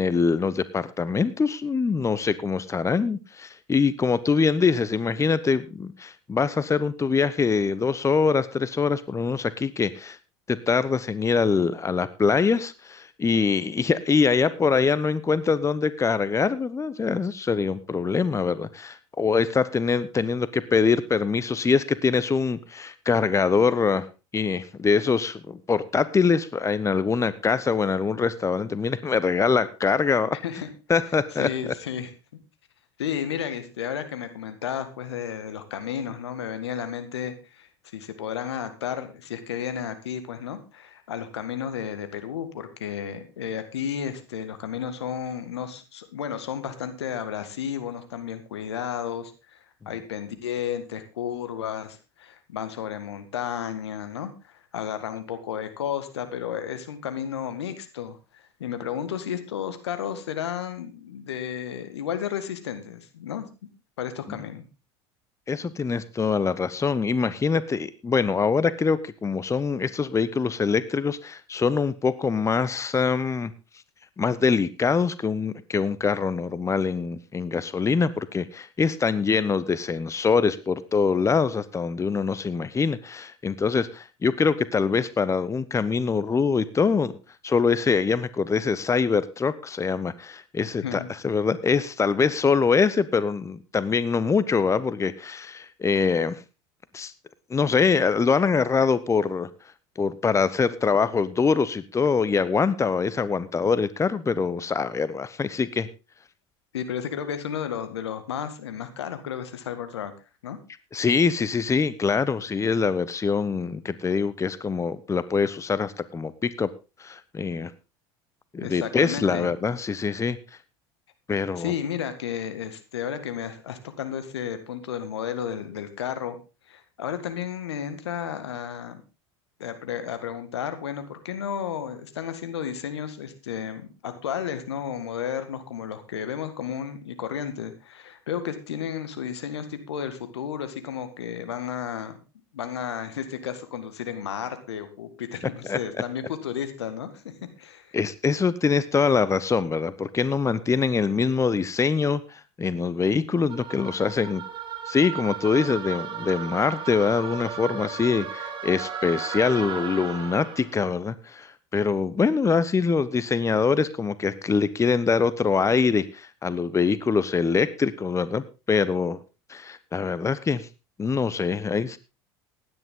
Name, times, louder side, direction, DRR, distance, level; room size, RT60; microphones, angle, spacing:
voice 1, 0.0-10.2 10.5-24.1 24.3-30.4 30.9-31.5 64.3-64.4 65.5-73.5 74.2-87.2 87.4-96.4 96.9-97.1 97.5-99.5 100.0-105.9 110.9-116.7 117.0-117.7 118.5-120.4 121.3-121.7 145.7-145.8 147.9-154.4 154.9-169.2 169.5-170.7 171.0-172.0, left 5 dB, 20° left, 16 dB, 1.0 m, -24 dB
voice 2, 31.4-32.1 33.0-37.7 37.9-49.6 49.9-63.5 64.0-64.6 90.6-91.1 98.8-98.9 106.7-110.1 110.4-110.6 118.6-119.5 121.6-126.4 126.7-129.0 129.6-142.2 142.5-147.3 147.6-148.0, left 9 dB, 85° left, 9 dB, 1.9 m, -32 dB
sound 1, 153.5-160.8, right 8 dB, 35° right, 3.2 m, -35 dB
16.0 x 11.0 x 3.8 m, 0.30 s
hypercardioid pair, 75°, 14 cm